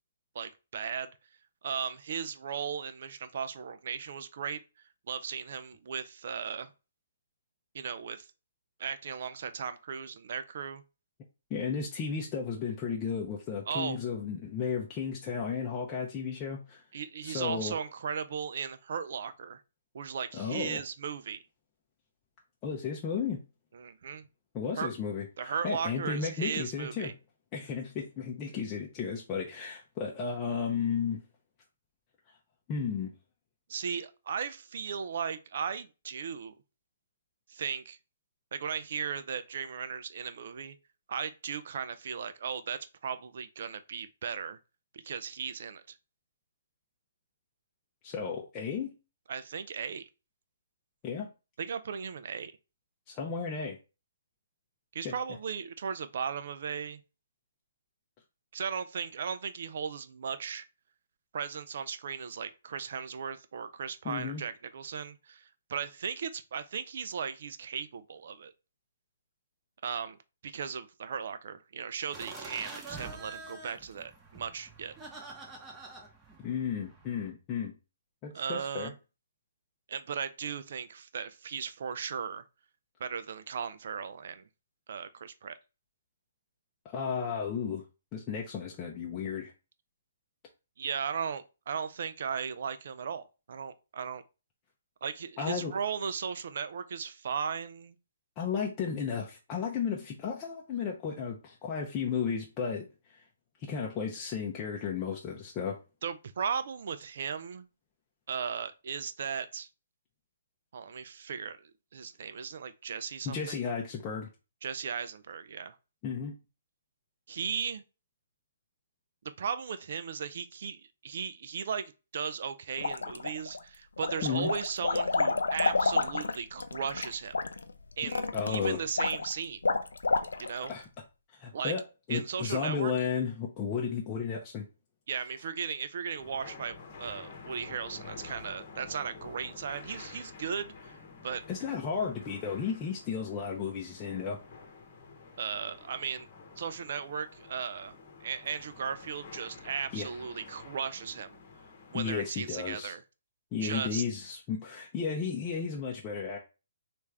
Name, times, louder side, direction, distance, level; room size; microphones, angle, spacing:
voice 1, 0.3-1.1 1.6-4.6 5.1-6.7 7.7-8.3 8.8-10.8 13.7-14.0 16.9-19.6 19.9-21.4 23.7-24.3 24.8-24.9 25.4-27.1 33.7-36.6 37.5-38.0 38.5-40.8 41.1-44.6 45.0-45.8 49.3-50.1 51.6-52.5 54.9-57.0 58.5-60.7 61.3-68.5 69.8-70.2 70.4-74.9 78.3-78.9 79.9-82.4 83.0-84.4 84.9-85.6 90.8-94.2 95.0-98.0 106.0-107.7 108.3-109.7 110.7-111.6 111.9-113.6 114.6-115.8 117.3-117.8 119.4-127.4 128.0-129.6 130.4-130.7 131.5-131.7 132.1-132.9 135.1-141.0 141.2-141.4 145.4-146.3 146.6-147.9 148.2-151.4 151.9-153.0 153.6-154.0, right 6 dB, 60° right, 0.4 m, -36 dB
voice 2, 11.5-16.8 17.2-17.8 20.3-20.8 22.6-23.4 24.5-27.1 27.5-31.2 32.7-33.1 48.0-48.9 51.0-51.3 53.1-53.8 55.0-55.1 64.0-64.4 76.4-77.7 78.2-78.9 86.8-87.8 88.1-89.5 95.4-95.7 98.4-103.2 103.6-105.8 113.2-114.3 116.0-116.3 124.2-124.5 128.3-128.8 130.7-130.8 131.3-131.8 132.1-134.7 141.5-144.4 149.9-150.1 151.9-152.9 153.5-156.4, left 6 dB, 25° left, 0.6 m, -33 dB
sound 1, 72.1-77.3, right 3 dB, 15° right, 0.9 m, -46 dB
sound 2, 122.8-123.6 124.0-130.7, left 3 dB, 85° left, 0.4 m, -29 dB
sound 3, 136.2-152.3, left 4 dB, 45° left, 0.9 m, -49 dB
3.1 x 2.5 x 3.4 m
hypercardioid pair, 140°, 0 cm